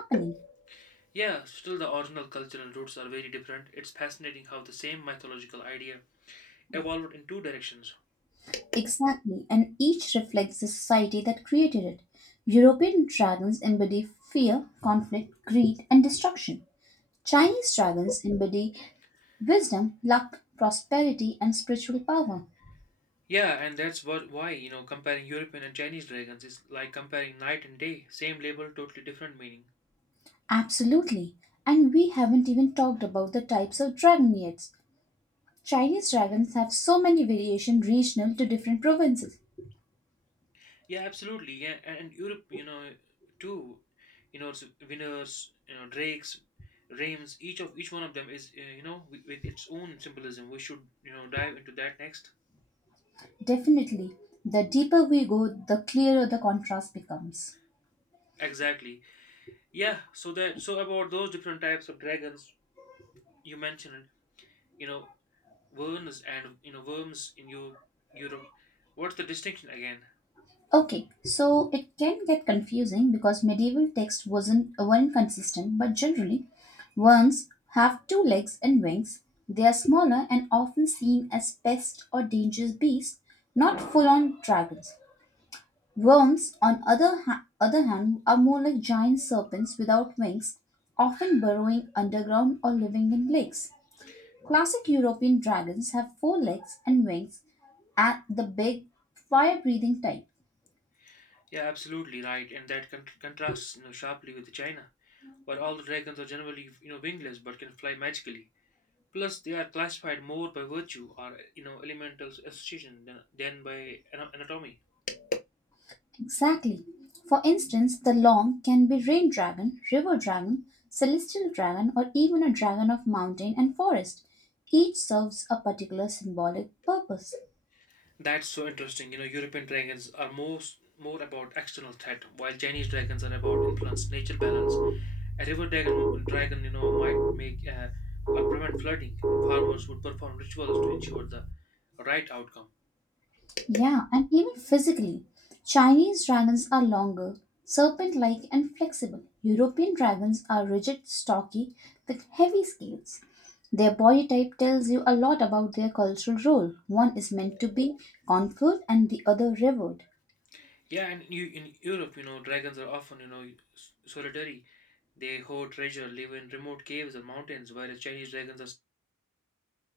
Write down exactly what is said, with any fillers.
happening. Yeah, still the original cultural roots are very different. It's fascinating how the same mythological idea evolved in two directions. Exactly, and each reflects the society that created it. European dragons embody fear, conflict, greed, and destruction. Chinese dragons embody wisdom, luck, prosperity, and spiritual power. Yeah, and that's what why, you know, comparing European and Chinese dragons is like comparing night and day. Same label, totally different meaning. Absolutely. And we haven't even talked about the types of dragon yet. Chinese dragons have so many variations regional to different provinces. Yeah, absolutely. Yeah, and, and Europe, you know, too. You know, it's winners, you know, drakes, rames. Each of each one of them is, uh, you know, with, with its own symbolism. We should, you know, dive into that next. Definitely. The deeper we go, the clearer the contrast becomes. Exactly. Yeah. So that so about those different types of dragons you mentioned, you know, worms and you know worms in you Europe. What's the distinction again? Okay, so it can get confusing because medieval text wasn't weren't consistent, but generally, worms have two legs and wings. They are smaller and often seen as pests or dangerous beasts, not full-on dragons. Worms, on other ha- other hand, are more like giant serpents without wings, often burrowing underground or living in lakes. Classic European dragons have four legs and wings, at the big, fire-breathing type. Yeah, absolutely right, and that con- contrasts you know sharply with China, where all the dragons are generally you know wingless but can fly magically. Plus, they are classified more by virtue or you know elemental association than, than by ana- anatomy. Exactly. For instance, the long can be rain dragon, river dragon, celestial dragon, or even a dragon of mountain and forest. Each serves a particular symbolic purpose. That's so interesting. You know, European dragons are most more about external threat, while Chinese dragons are about influence, nature balance. A river dragon, dragon, you know, might make uh, or prevent flooding, and farmers would perform rituals to ensure the right outcome. Yeah, and even physically, Chinese dragons are longer, serpent like, and flexible. European dragons are rigid, stocky, with heavy scales. Their body type tells you a lot about their cultural role. One is meant to be conquered and the other revered. Yeah, and you in Europe, you know, dragons are often, you know, s- solitary. They hoard treasure, live in remote caves or mountains, whereas Chinese dragons are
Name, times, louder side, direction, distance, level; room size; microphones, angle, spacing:
voice 1, 0.1-6.0 6.3-8.0 8.5-8.8 17.9-18.0 19.2-19.3 23.3-29.6 40.5-42.9 43.4-46.4 46.9-52.2 58.4-62.5 63.4-64.0 64.4-64.5 64.8-65.1 65.7-67.7 68.1-68.4 69.0-70.1 94.0-94.3 101.0-108.4 109.1-114.7 115.1-115.4 127.9-137.9 138.3-139.1 139.4-141.4 142.0-142.7 143.6-143.8 157.4-157.7 160.5-168.7, left 4 dB, 35° left, 0.9 m, -37 dB
voice 2, 8.8-11.9 12.2-16.6 17.2-18.9 19.4-20.3 20.6-22.4 30.5-31.3 31.7-34.7 35.6-39.3 39.6-39.7 53.2-54.1 54.4-57.5 70.7-77.4 77.7-79.1 79.5-83.1 83.6-84.9 86.0-90.5 91.0-93.7 94.0-97.3 98.0-98.8 99.3-100.2 103.5-103.6 116.2-116.8 117.3-120.6 120.9-124.1 124.7-127.4 143.7-145.2 145.7-147.4 147.7-153.2 153.7-160.0, left 1 dB, 15° left, 0.5 m, -25 dB
sound 1, 132.8-141.5, right 1 dB, 15° right, 0.7 m, -30 dB
5.0 x 2.2 x 2.2 m
head